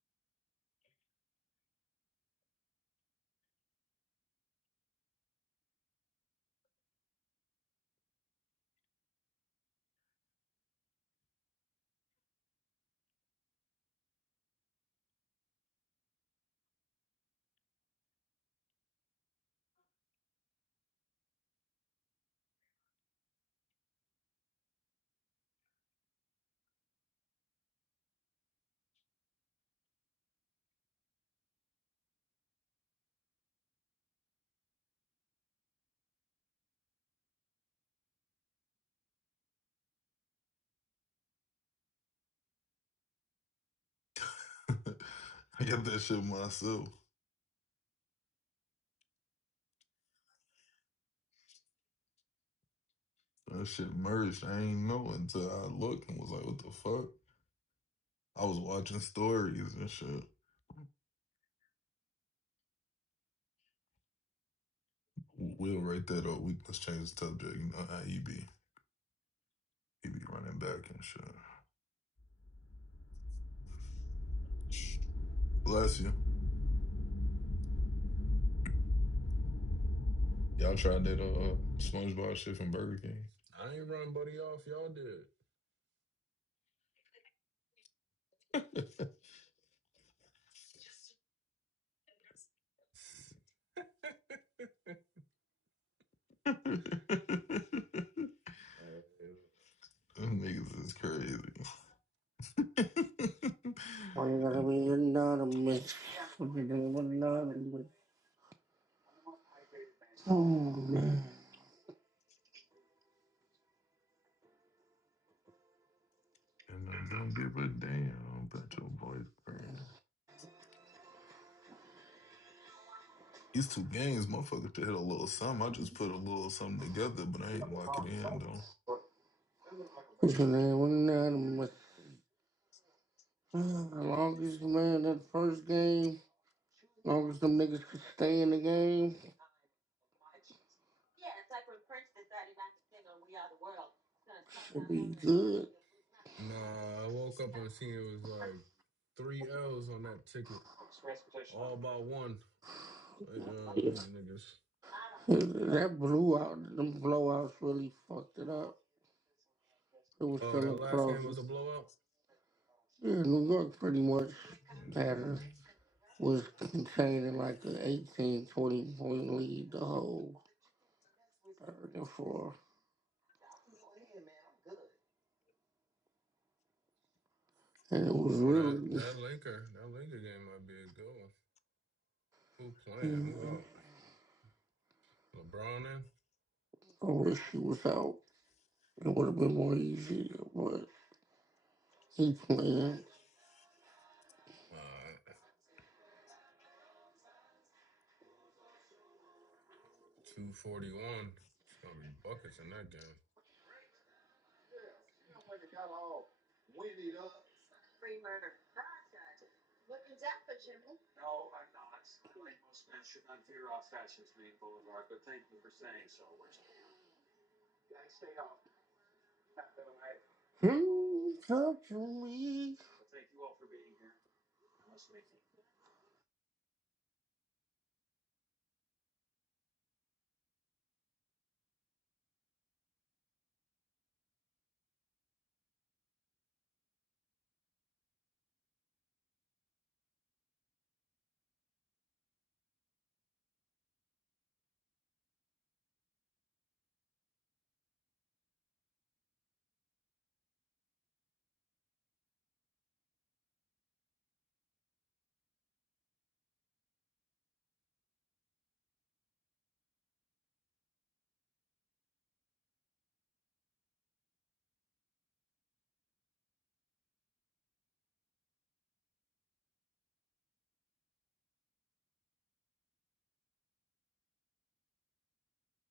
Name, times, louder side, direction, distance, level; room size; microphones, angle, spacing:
voice 1, 44.2-46.9 53.5-57.1 58.4-60.3 60.8-60.9 65.3-68.5 70.0-71.6 74.7-75.0 75.7-76.2 79.4-79.5 80.6-83.3 88.5-89.4 90.5-91.1 96.4-98.9 100.1-101.9 102.4-104.2 104.5-104.6 116.7-119.9 123.5-128.6 164.7-165.0 165.2-165.5, left 3 dB, 35° left, 0.5 m, -38 dB
sound 1, 72.7-81.9, left 1 dB, 75° left, 0.6 m, -34 dB
voice 2, 83.5-85.3 92.9-93.3 93.8-95.0 98.8-99.5 146.4-148.6 149.2-150.6 151.5-152.5 153.2-154.6 160.4-161.9 178.4-181.3 182.6-183.6 185.3-186.1 194.7-195.4 200.2-201.4 201.8-203.2, right 3 dB, 65° right, 0.9 m, -44 dB
voice 3, 104.2-107.9 108.4-108.5 109.3-109.9 110.2-111.7 112.5-112.6 116.9-117.4 119.6-120.0 120.3-123.6 125.8-125.9 126.8-127.0 127.5-129.0 129.6-132.2 133.5-136.3 137.0-139.5 140.2-140.6 141.2-143.9 144.3-145.7 146.1-146.6 148.2-148.5 150.5-151.7 152.6-154.1 154.8-158.7 160.2-161.3 163.0-165.7 166.2-170.4 171.5-172.6 173.4-174.9 177.9-179.2 183.0-184.2 187.0-188.2 189.0-191.1 192.1-193.2 193.8-194.7 195.8-197.4 198.6-198.8 200.3-200.4 203.7-203.9 204.7-205.0 205.3-206.2 206.7-207.4 208.0-209.4 209.9-216.9 217.9-218.6 219.6-220.2 220.6-224.1 224.9-225.2, right 2 dB, 20° right, 0.3 m, -36 dB
6.0 x 3.6 x 5.0 m
head